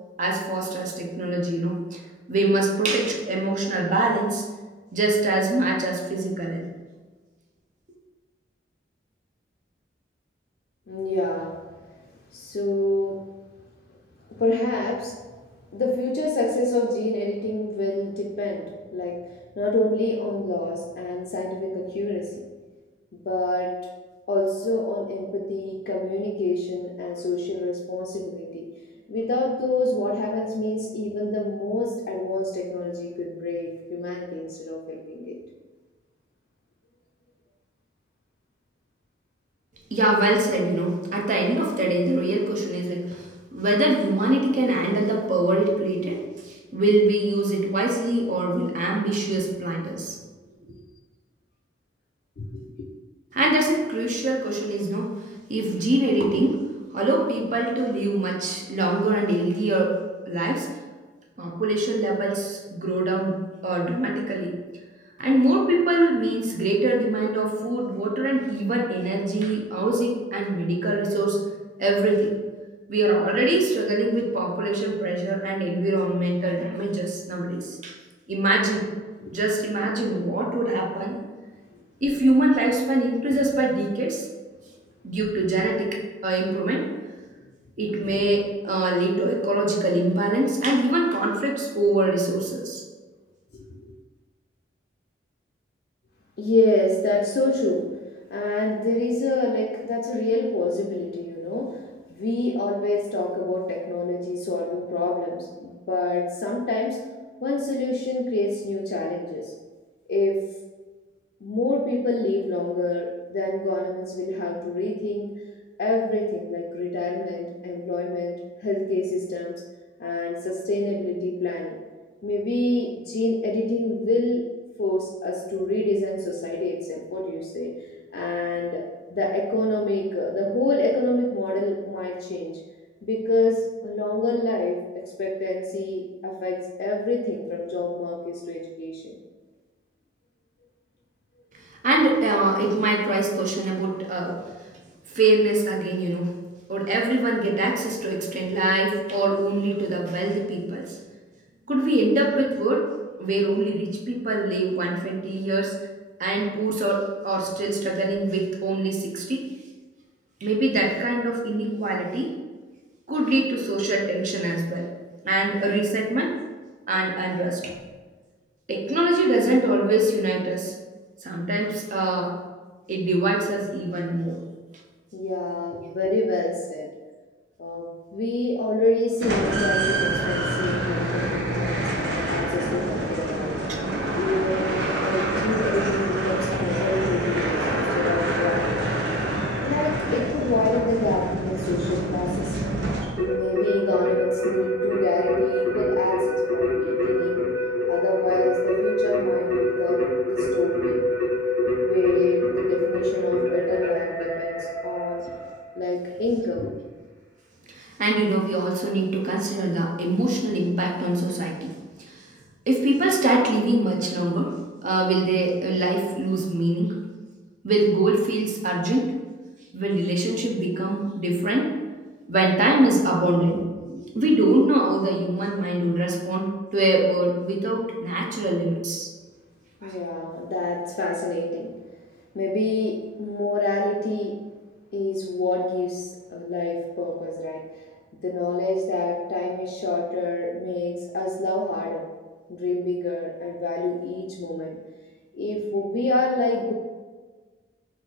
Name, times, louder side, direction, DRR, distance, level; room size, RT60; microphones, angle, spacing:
voice 1, 0.2-2.0 2.3-4.4 4.9-6.7 39.9-50.1 53.3-55.1 55.5-56.6 56.9-59.9 60.3-60.7 61.4-64.5 65.2-71.4 71.8-72.4 72.9-77.9 78.3-78.8 79.3-81.2 82.0-84.3 85.0-86.0 86.2-86.9 87.8-92.8 141.8-144.4 145.1-146.3 146.7-150.9 151.7-152.9 153.2-155.7 156.2-159.4 160.4-162.3 163.1-164.9 165.2-166.3 166.9-167.7 168.7-170.7 171.2-172.3 172.9-174.4 207.7-212.2 212.7-214.6 214.8-217.0 217.6-219.1 219.7-221.7 222.3-229.1 229.8-230.0, right 2 dB, 45° right, 0 dB, 0.6 m, -23 dB
voice 2, 10.9-11.6 12.3-13.2 14.4-15.1 15.7-18.6 18.9-19.1 19.6-22.3 23.3-23.7 24.3-28.6 29.1-35.3 52.4-52.9 79.2-79.3 93.5-93.9 96.4-97.8 98.3-101.7 102.1-107.0 107.4-109.5 110.1-110.4 111.4-115.3 115.8-118.3 118.6-119.6 120.0-121.7 122.2-124.4 124.8-127.7 128.1-128.8 129.1-132.6 133.0-139.1 175.1-176.9 177.6-183.5 184.1-188.7 189.6-192.7 193.2-197.4 197.9-201.0 201.8-204.6 204.8-205.2 205.8-206.8 229.8-231.7 232.3-234.3 234.9-237.8 238.2-242.0 242.5-244.7 245.3-246.7, left 2 dB, 60° left, -2 dB, 0.4 m, -26 dB
sound 1, 179.2-193.5, right 1 dB, 80° right, 0.7 m, -27 dB
Keyboard (musical), 193.2-205.6, left 1 dB, 20° right, 1.5 m, -25 dB
3.8 x 2.5 x 4.0 m, 1.3 s
head